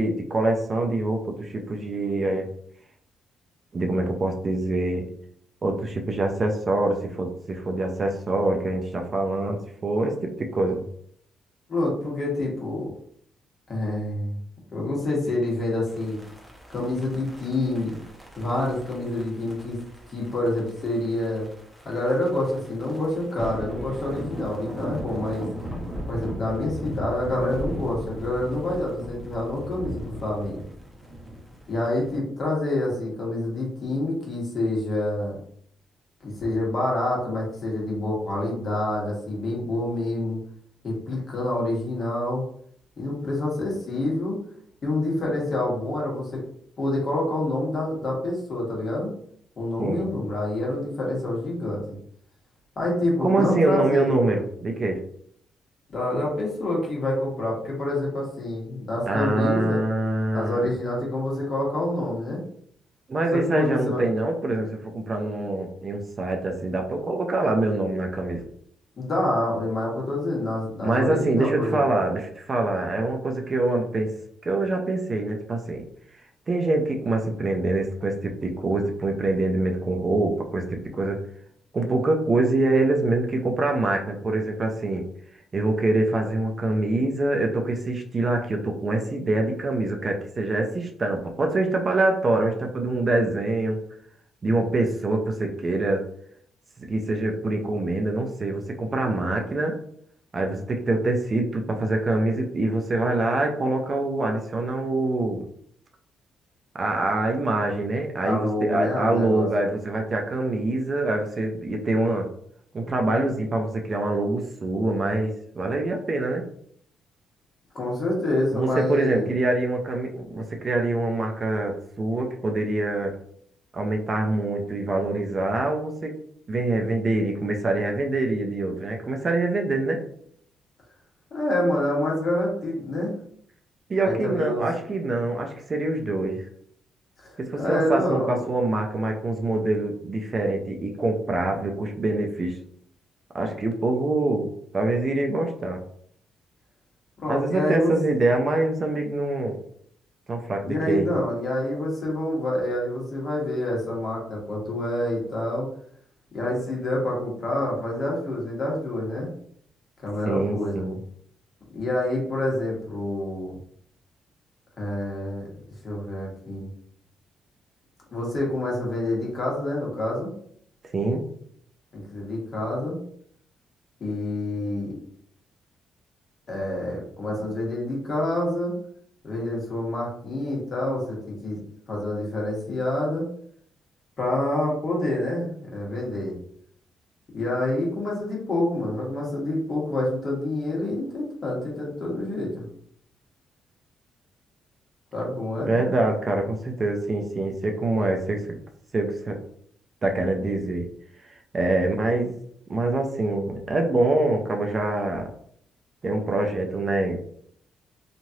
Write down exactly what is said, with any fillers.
de coleção de roupa, outros tipos de, é, de como é que eu posso dizer, outros tipos de acessórios, se for, se for de acessório que a gente está falando, se for esse tipo de coisa. Pronto, porque tipo, é, eu não sei se ele vende assim, camisa de time, várias camisas de time que, que por exemplo, seria. A galera gosta assim, não gosta cara, não gosta original, então é bom, mas, por exemplo, da minha cidade a galera não gosta, a galera não vai dar duzentos reais numa camisa do Flamengo. E aí, tipo, trazer assim, camisa de time que seja, que seja barata, mas que seja de boa qualidade, assim, bem boa mesmo, replicando a original, e num preço acessível, e um diferencial bom era você poder colocar o nome da, da pessoa, tá ligado? O nome e o número, aí era um diferencial gigante. Aí, tipo, como assim o nome e o número? De quê? Da, da pessoa que vai comprar, porque, por exemplo, assim, das camisas, ah. as originais tem como você colocar o nome, né? Mas isso aí já não tem não? Por exemplo, se eu for comprar num, em um site assim, dá pra eu colocar lá meu nome na camisa? Dá, mas é o que eu tô dizendo. Nas, nas mas assim, deixa eu te falar, deixa eu te falar, é uma coisa que eu, pense, que eu já pensei, né? Tipo assim, tem gente que começa a empreender nesse, com esse tipo de coisa, tipo um empreendimento com roupa, com esse tipo de coisa, com pouca coisa, e é eles mesmo que compram a máquina. Por exemplo, assim, eu vou querer fazer uma camisa, eu tô com esse estilo aqui, eu tô com essa ideia de camisa, eu quero que seja essa estampa. Pode ser uma estampa aleatória, uma estampa de um desenho, de uma pessoa que você queira, que seja por encomenda, não sei. Você compra a máquina, aí você tem que ter o tecido para fazer a camisa, e você vai lá e coloca o, adiciona o, a, a imagem, né? Aí você, a, a logo, aí você vai ter a camisa, aí você ia ter uma... um trabalhozinho para você criar uma logo sua, mas valeria a pena, né? Com certeza. Você, mas... por exemplo, criaria uma cami... você criaria uma marca sua que poderia aumentar muito e valorizar, ou você venderia, começaria a venderia de outro, né? Começaria a vender, né? É, mano, é o mais garantido, né? Pior que não, você... acho que não, acho que seria os dois. Porque se você é, lançasse não. com a sua marca, mas com uns modelos diferentes e comprável, custo-benefício, acho que o povo talvez iria gostar. Pronto, às vezes eu tenho essas você... ideias, mas os amigos não são fracos de quê? Não, e aí você vai, e aí você vai ver essa máquina, quanto é e tal. E aí se der para comprar, fazer as duas, vender as duas, né? Que é a melhor coisa. Sim. E aí, por exemplo, é, deixa eu ver aqui. Você começa a vender de casa, né, no caso? Sim. Tem que ser de casa. E é, começa a vender de casa, vendendo sua marquinha e tal, você tem que fazer uma diferenciada para poder, né, é, vender. E aí começa de pouco, mano. Vai começando de pouco, vai juntando dinheiro e tentando, tentando de todo jeito. Tá bom, é? Verdade, cara, com certeza, sim, sim, sei como é, sei, sei, sei o que você tá querendo dizer. É, mas, mas assim, é bom, acaba já ter um projeto, né,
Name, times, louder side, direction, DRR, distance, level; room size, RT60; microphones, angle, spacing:
voice 1, 0.0-2.5 3.7-5.0 5.6-10.8 49.8-50.1 53.2-55.0 59.1-60.7 63.1-68.4 70.8-74.1 74.5-75.8 76.5-81.2 81.7-85.0 85.5-93.8 94.4-96.0 96.9-99.7 100.3-105.4 106.7-112.3 112.7-116.4 118.5-123.1 123.7-126.1 126.5-130.0 133.9-136.4 137.4-142.6 143.3-145.8 147.2-149.6 150.3-151.1 160.3-161.0 170.9-171.2 195.6-198.6 198.9-199.4 200.0-200.8 201.5-202.3 202.7-205.3 206.0-207.2, right 2 dB, 35° right, 3 dB, 0.5 m, -25 dB
voice 2, 11.7-12.9 13.7-14.4 14.7-16.2 16.7-18.0 18.4-19.8 20.1-21.5 21.8-25.5 26.1-30.6 31.7-35.4 36.2-40.4 40.8-42.4 43.0-44.4 44.8-46.4 46.8-49.1 49.6-52.0 52.8-54.1 55.9-59.8 60.3-62.4 63.3-64.0 69.0-71.8 108.2-109.5 117.7-119.3 131.3-133.1 134.0-134.6 137.2-138.4 147.2-147.9 150.6-155.7 156.3-159.3 160.0-160.8 161.7-163.6 164.8-165.4 165.8-166.7 168.1-170.3 171.9-173.0 174.0-174.9 176.5-178.7 179.2-181.6 181.9-183.3 184.2-186.4 187.3-192.6 195.1-195.7, left 1 dB, 45° left, -3 dB, 1.3 m, -27 dB
sound 1, 15.9-32.2, equal, 5° right, 0.8 m, -38 dB
3.1 x 2.5 x 2.8 m, 0.65 s
cardioid pair, 90°, 0 cm